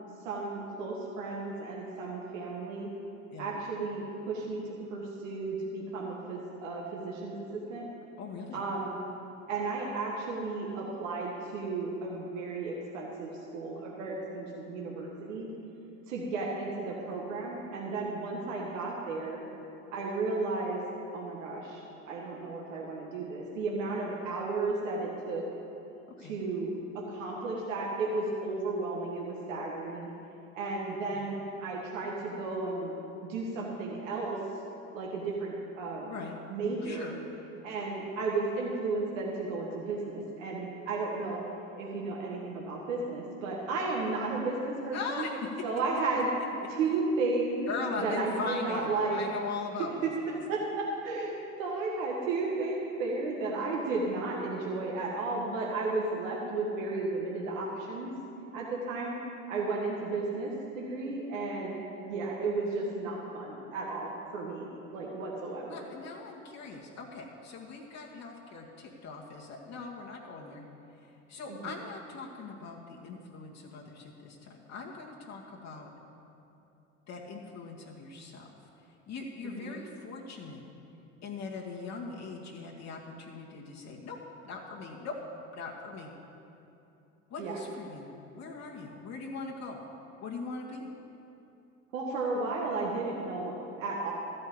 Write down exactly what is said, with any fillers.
some close friends and some family Yeah. actually pushed me to pursue to become a phys a physician's assistant. Oh, really? Um, and I actually applied to a very expensive school, a very expensive university to get into the program, and then once I got there, I realized, "Oh my gosh, I don't know if I wanna do this." The amount of hours that it took Okay. to accomplish that, it was overwhelming, it was staggering, and then I tried to go and do something else, like a different, um, Right. major, Sure. and I was influenced then to go into business, and I don't know if you know anything about business, but I am not a business person, so I had two things Girl, I've that been I did not finance. I like. know all about business. So I had two things there that I did not enjoy at all, but I was left with very limited options at the time. I went into business degree, and yeah, it was just not fun at all for me, like, Well, whatsoever. now I'm curious. Okay, so we've got healthcare ticked off as a no, we're not going there. So I'm Mhm. not talking about the influence of others at this time. I'm gonna talk about that influence of yourself. You you're Mhm. very fortunate in that at a young age you had the opportunity to say, "Nope, not for me. Nope, not for me." What is Yeah. for you? Where are you? Where do you wanna go? What do you wanna be? Well, for a while, I didn't know at all.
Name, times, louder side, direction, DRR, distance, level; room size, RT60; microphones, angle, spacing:
voice 1, 0.2-2.9 3.4-4.6 4.9-7.3 7.7-7.9 8.5-9.0 9.5-15.5 16.1-19.4 19.9-20.8 21.1-25.4 26.2-30.1 30.5-32.9 33.3-34.4 34.9-36.1 36.5-37.0 37.6-41.4 41.8-45.3 45.6-46.3 46.7-47.7 48.0-49.2 50.0-50.1 50.5-51.3 51.6-58.1 58.5-59.2 59.5-65.8 71.5-71.7 79.4-79.7 87.4-87.6 91.9-94.1, right 3 dB, 70° right, -2 dB, 1.7 m, -33 dB
voice 2, 8.2-8.6 26.2-26.5 31.1-31.4 36.1-36.4 36.8-37.2 44.9-45.5 47.7-50.4 65.7-70.6 71.0-75.9 77.1-78.5 79.1-80.6 81.2-84.2 84.4-85.2 85.5-86.2 87.3-89.8 90.2-90.9, left 4 dB, 40° left, -2 dB, 1.7 m, -40 dB
13.5 x 5.7 x 8.6 m, 2.9 s
hypercardioid pair, 65°, 39 cm